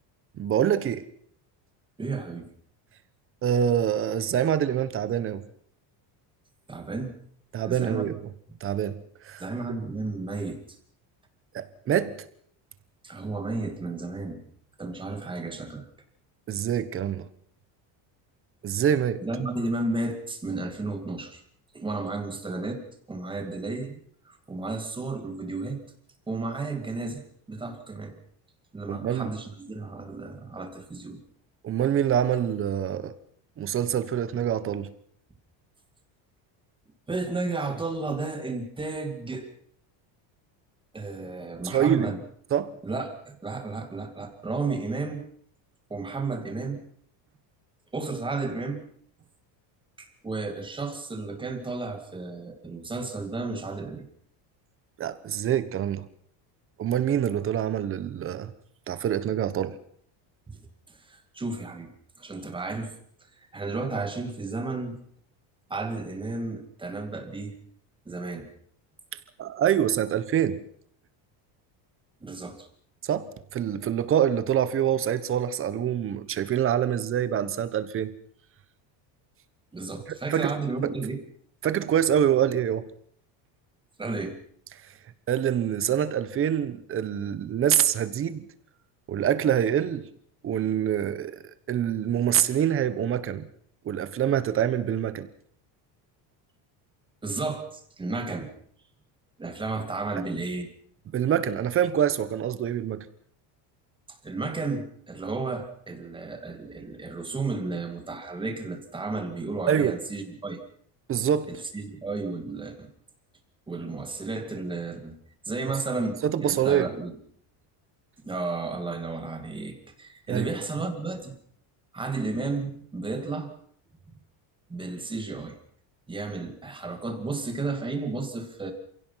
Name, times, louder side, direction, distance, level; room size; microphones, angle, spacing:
voice 1, 0.4-1.0 3.4-5.4 7.5-8.2 8.6-9.0 9.2-9.4 11.5-12.1 16.5-17.3 18.6-19.2 28.9-29.3 31.6-33.1 33.6-34.9 41.6-42.1 42.5-42.7 55.0-56.0 56.8-58.5 58.9-59.8 69.4-70.6 73.0-78.1 80.3-80.5 80.8-80.9 81.6-82.9 85.3-88.4 89.1-90.1 90.4-93.5 93.8-95.3 101.1-103.1 109.7-110.0 111.1-111.5 116.2-116.9 120.3-120.5, right 9 dB, 25° right, 1.2 m, -25 dB
voice 2, 2.0-2.5 6.7-7.1 7.6-8.0 9.4-10.6 13.0-14.4 14.8-15.9 19.2-21.4 21.7-25.8 26.3-28.2 28.7-31.2 37.1-39.5 40.9-42.2 42.8-45.2 45.9-46.8 47.9-48.8 50.0-54.0 60.5-60.6 60.9-62.9 63.5-65.0 65.7-67.6 68.1-68.5 72.2-72.7 79.7-81.2 84.0-84.4 97.2-98.5 99.4-100.7 104.2-110.6 111.5-112.9 113.7-115.2 115.4-117.2 118.2-121.4 121.9-123.5 124.7-125.6 126.1-128.7, right 3 dB, 10° right, 2.3 m, -33 dB
28.0 x 17.0 x 5.8 m
cardioid pair, 180°, 47 cm